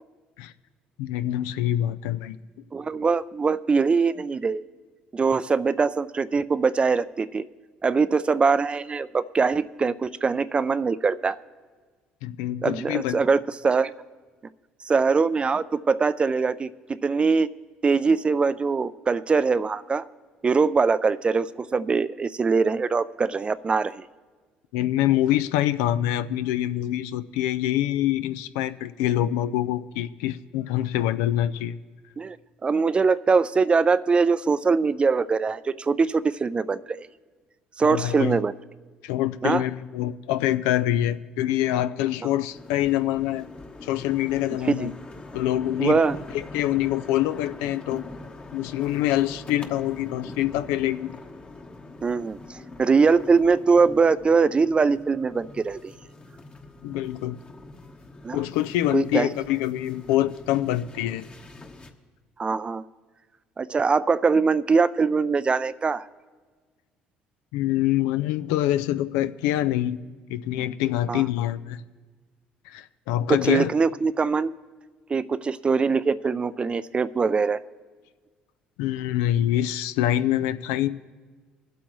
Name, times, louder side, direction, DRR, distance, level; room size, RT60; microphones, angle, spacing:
voice 1, 1.0-2.4 12.2-13.2 24.7-31.8 37.8-38.4 39.0-43.5 43.8-44.9 45.3-46.0 46.5-48.0 48.5-51.1 56.8-57.4 58.3-61.3 67.5-70.0 70.3-71.8 72.7-73.7 78.8-80.9, left 13 dB, 85° left, 13 dB, 0.4 m, -25 dB
voice 2, 2.7-4.6 5.1-7.5 7.8-11.4 12.6-13.9 14.8-17.5 17.8-20.1 20.4-24.0 32.2-32.4 32.6-37.1 37.8-38.5 39.4-39.6 44.6-44.9 45.8-46.2 52.0-55.9 58.2-58.4 58.9-59.3 62.4-62.8 63.6-66.0 71.1-71.2 73.5-74.5 75.1-77.6, right 4 dB, 30° right, 16 dB, 0.4 m, -22 dB
sound 1, 42.5-61.9, left 2 dB, 30° left, 1.1 m, -44 dB
22.5 x 8.1 x 3.1 m, 1.4 s
supercardioid pair, 75°, 4 cm